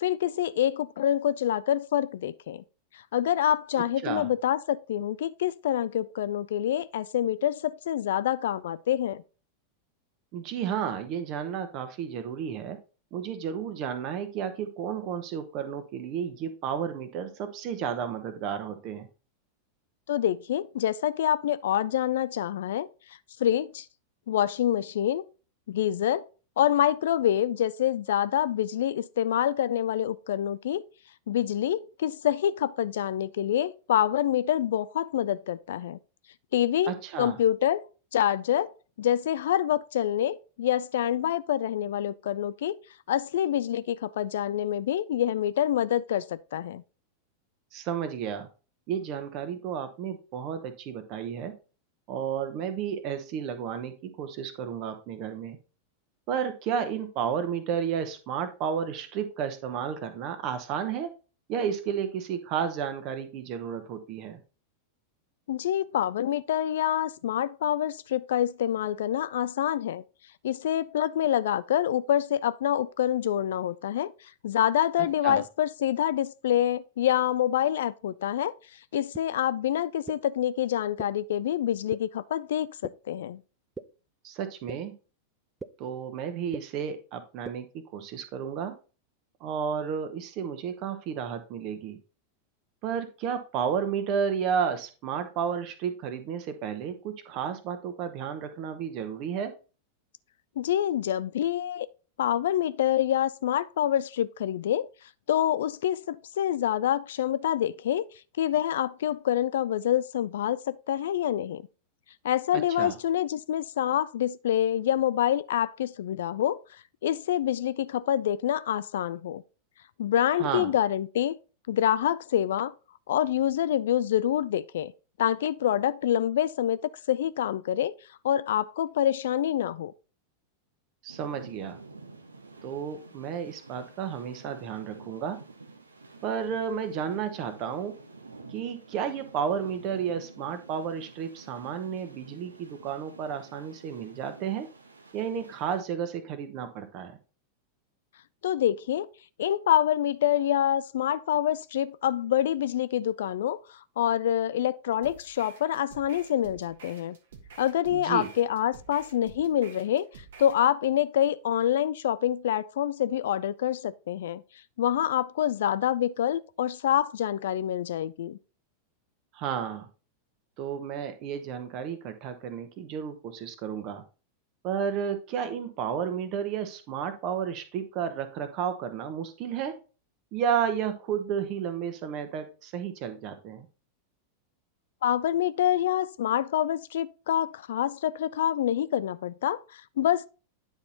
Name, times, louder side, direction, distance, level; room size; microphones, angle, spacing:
voice 1, 0.0-2.6 2.9-9.2 20.1-22.9 23.4-23.9 24.3-25.2 25.7-26.3 26.6-30.8 31.3-36.0 36.5-36.9 37.2-37.9 38.1-38.7 39.0-42.8 43.1-46.8 65.5-70.0 70.4-74.1 74.4-78.5 78.9-83.4 100.6-101.9 102.2-104.9 105.3-108.1 108.4-111.6 112.2-116.6 117.0-119.4 120.0-121.4 121.7-122.7 123.1-124.9 125.2-127.9 128.2-129.9 148.4-149.1 149.4-157.2 157.6-164.4 164.8-168.4 185.0-190.3, left 11 dB, 60° left, 0.3 m, -26 dB
voice 2, 10.3-12.8 13.1-19.1 36.9-37.4 47.7-48.5 48.9-51.5 52.1-55.6 56.3-61.1 61.5-64.4 75.2-75.4 84.2-84.9 85.8-87.7 87.9-88.7 89.4-92.0 92.8-99.5 112.5-113.0 120.4-120.7 131.0-131.8 132.6-135.4 136.2-137.9 138.5-144.7 145.1-147.2 157.9-158.3 169.3-169.9 170.6-174.0 174.6-179.7 180.3-183.7, right 8 dB, 40° right, 1.1 m, -32 dB
sound 1, 79.1-79.2 80.1-80.2 81.0-81.1 81.9-82.0 82.8-82.9 83.7-83.8 84.7-84.8 85.6-85.7 86.5-86.6 87.4-87.5, right 4 dB, 15° right, 0.5 m, -38 dB
sound 2, 131.1-145.8, right 3 dB, 80° right, 0.8 m, -49 dB
sound 3, 155.0-160.6, right 5 dB, 60° right, 1.1 m, -50 dB
9.5 x 4.2 x 3.9 m
figure-of-eight pair, 90°, 0 cm